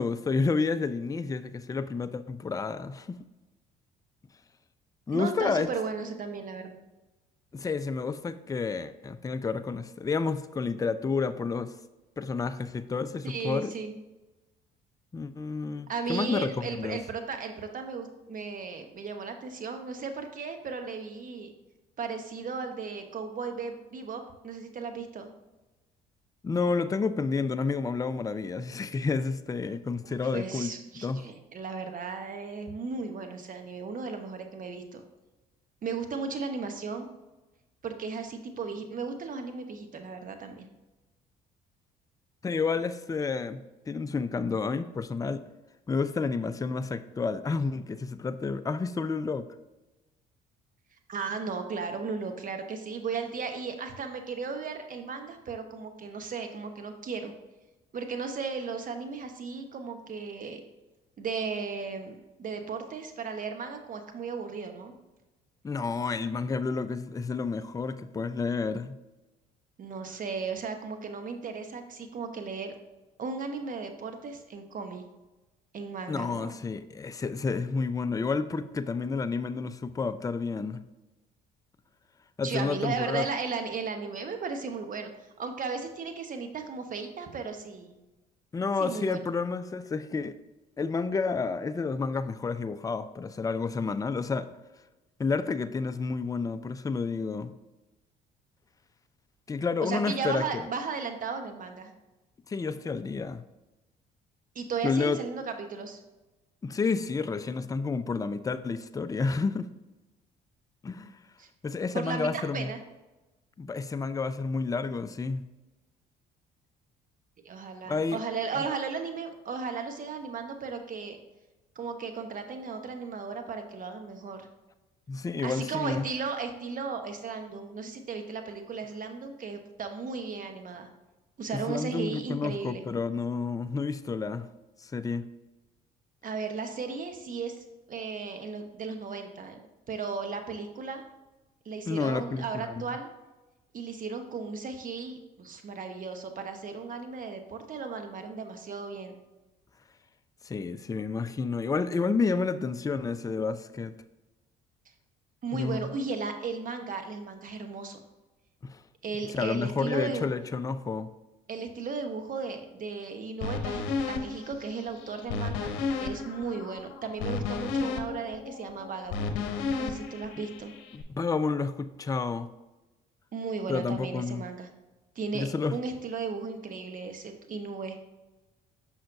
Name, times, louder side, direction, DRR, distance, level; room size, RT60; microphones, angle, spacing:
voice 1, 0.0-3.2 5.1-5.7 7.5-11.7 12.2-13.7 15.1-17.0 26.4-30.7 31.0-31.2 42.4-45.4 45.9-49.5 65.6-69.0 76.1-80.8 82.4-83.3 88.5-90.4 90.8-94.5 95.2-97.5 99.5-100.6 102.5-103.4 104.8-105.2 106.6-109.7 110.8-111.1 111.6-112.7 113.6-115.4 117.9-118.2 125.1-126.1 131.5-134.5 134.8-135.2 141.9-142.7 150.4-153.9 155.5-155.9 158.6-158.8 159.3-161.1 170.9-172.5 173.7-174.4 175.3-175.8, left 4 dB, 20° left, 11 dB, 0.4 m, -30 dB
voice 2, 5.1-6.8 13.2-13.9 15.9-21.5 22.0-25.3 30.3-35.0 35.8-37.1 37.8-40.7 51.1-57.3 57.9-60.6 61.2-64.9 69.8-72.7 73.2-75.0 75.7-76.5 82.4-87.9 88.8-89.2 99.8-101.9 104.5-106.0 111.4-111.5 111.9-112.8 117.4-121.2 121.7-124.5 125.4-130.9 131.4-132.8 136.2-141.0 141.6-143.1 143.7-149.1 155.4-158.0 159.0-160.3 161.5-165.7 166.0-169.3 169.8-170.7 173.3-174.7 175.1-178.0, right 5 dB, 45° right, 6 dB, 1.0 m, -35 dB
sound 1, 163.4-171.0, left 4 dB, 80° left, 0.7 m, -33 dB
6.3 x 5.8 x 2.6 m, 1.1 s
supercardioid pair, 70°, 19 cm